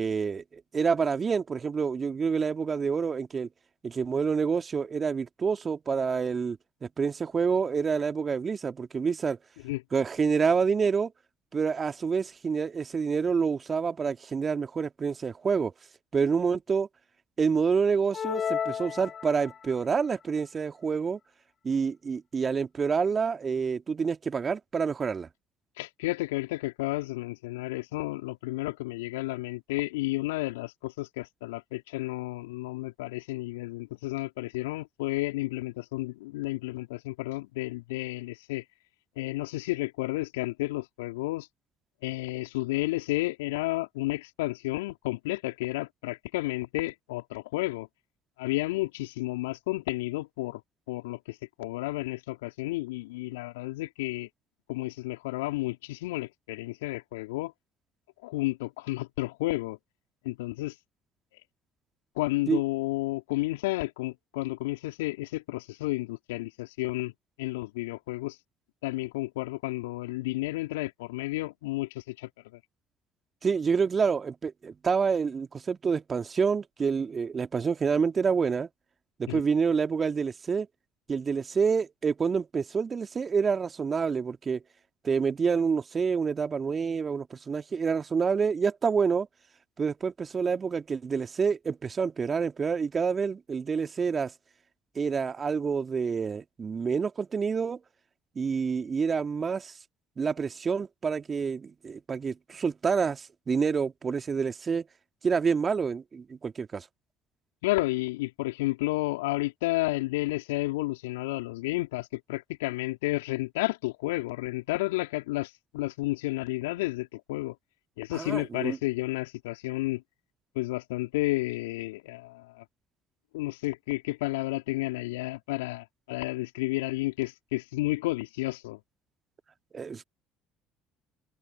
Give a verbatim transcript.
eh, era para bien. Por ejemplo, yo creo que la época de oro en que el, en que el modelo de negocio era virtuoso para el, la experiencia de juego era la época de Blizzard, porque Blizzard Ujú. ga- generaba dinero, pero a su vez gene- ese dinero lo usaba para generar mejor experiencia de juego. Pero en un momento el modelo de negocio se empezó a usar para empeorar la experiencia de juego y, y- y al empeorarla, eh, tú tenías que pagar para mejorarla. Fíjate que ahorita que acabas de mencionar eso, lo primero que me llega a la mente y una de las cosas que hasta la fecha no, no me parecen y desde entonces no me parecieron fue la implementación, la implementación, perdón, del D L C. Eh, no sé si recuerdes que antes los juegos, eh, su D L C era una expansión completa, que era prácticamente otro juego. Había muchísimo más contenido por, por lo que se cobraba en esta ocasión y, y y la verdad es de que como dices, mejoraba muchísimo la experiencia de juego junto con otro juego. Entonces, Sí, cuando comienza, con- cuando comienza ese, ese proceso de industrialización en los videojuegos, también concuerdo, cuando el dinero entra de por medio, mucho se echa a perder. sí, yo creo que claro, empe- estaba el concepto de expansión, que el, eh, la expansión generalmente era buena. Después Ujú, vinieron la época del D L C, y el D L C, eh, cuando empezó el D L C era razonable, porque te metían, un, no sé, una etapa nueva, unos personajes, era razonable, ya está bueno, pero después empezó la época que el D L C empezó a empeorar, empeorar, y cada vez el D L C era, era algo de menos contenido y, y era más la presión para que, eh, para que tú soltaras dinero por ese D L C, que era bien malo en, en cualquier caso. claro, y, y por ejemplo, ahorita el D L C ha evolucionado a los Game Pass, que prácticamente es rentar tu juego, rentar la ca- las, las funcionalidades de tu juego. Y eso sí Ah, me mm, parece ya una situación pues bastante, ah, no sé qué, qué palabra tengan allá para, para describir a alguien que es, que es muy codicioso. eh,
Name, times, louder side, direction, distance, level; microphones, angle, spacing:
voice 1, 0.0-3.5 3.8-9.4 9.9-11.1 11.5-15.7 16.1-16.9 17.4-21.2 21.6-25.3 62.5-62.6 73.4-78.7 79.2-80.7 81.1-84.6 85.0-89.3 89.8-94.3 94.9-97.8 98.4-99.7 100.2-104.9 105.2-106.9 118.1-118.8 129.7-130.0, right 5 dB, 35° right, 2.7 m, -28 dB
sound 1, 18.1-19.8, left 7 dB, 45° left, 1.5 m, -32 dB
voice 2, 25.8-38.6 39.2-41.5 42.0-47.9 48.4-50.6 50.9-54.3 54.7-57.5 58.2-59.8 60.2-60.7 62.2-67.1 67.4-68.4 68.8-72.6 79.3-79.4 107.6-117.6 118.0-120.0 120.5-122.6 123.3-128.8, left 20 dB, 80° left, 4.3 m, -31 dB
hypercardioid pair, 55°, 0 cm